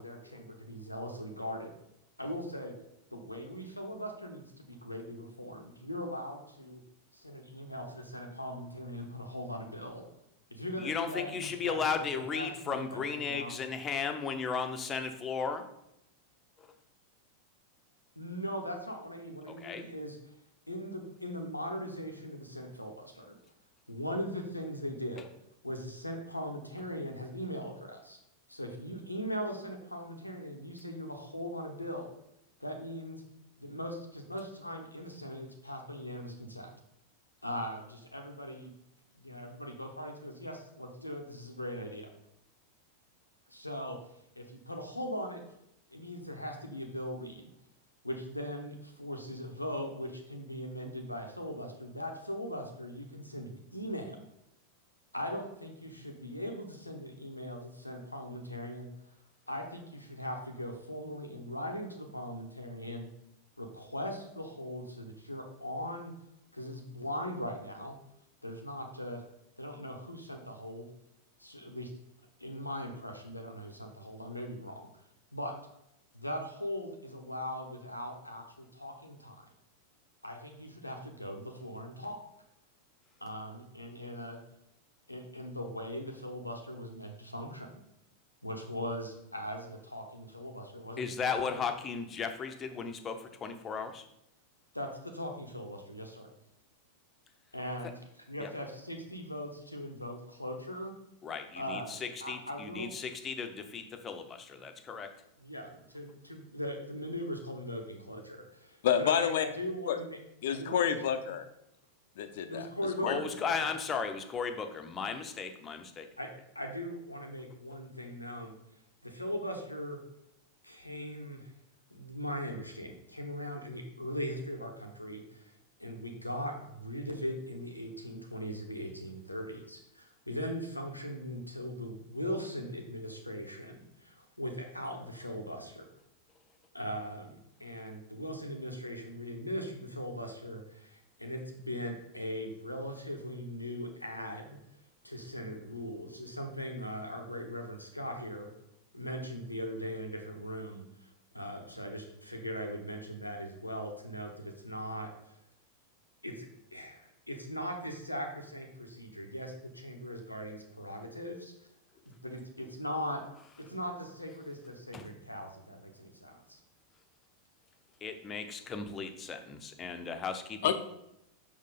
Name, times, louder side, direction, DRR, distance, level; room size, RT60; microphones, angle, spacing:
voice 1, 0.0-1.7 2.2-2.7 3.1-6.8 7.1-10.0 10.5-13.6 18.2-20.2 20.7-23.4 23.9-25.3 25.6-28.2 28.5-32.2 32.6-33.2 33.6-36.7 37.4-38.7 39.1-42.1 43.5-44.0 44.4-45.4 45.9-47.5 48.0-54.2 55.1-58.9 59.5-63.1 63.6-66.1 66.5-68.0 68.4-69.2 69.6-70.9 71.4-71.9 72.4-74.8 75.3-75.5 76.1-79.4 80.2-82.2 83.2-84.4 85.1-87.8 88.4-91.1 91.3-91.5 94.7-96.3 97.5-97.9 98.3-100.9 101.6-102.9 105.4-110.2 110.5-110.9 112.5-113.7 116.2-116.3 116.5-118.6 119.0-120.0 120.6-121.5 121.9-125.5 125.8-135.8 136.7-144.6 145.0-148.5 148.9-155.4 156.2-161.7 162.2-163.2 163.6-166.6, equal, 85° left, 3 dB, 0.8 m, -40 dB
voice 2, 10.8-15.7 16.6-16.7 19.5-19.9 91.0-94.0 97.8-97.9 98.4-98.5 101.2-105.1 113.1-116.1 164.9-165.1 168.0-170.7, left 5 dB, 25° left, 7 dB, 0.8 m, -36 dB
voice 3, 108.8-109.5 109.9-110.0 110.4-111.4 112.2-112.7 113.0-113.2 170.6-170.7, left 9 dB, 55° left, 10 dB, 0.6 m, -28 dB
6.5 x 5.9 x 3.8 m, 0.82 s
figure-of-eight pair, 90°, 0 cm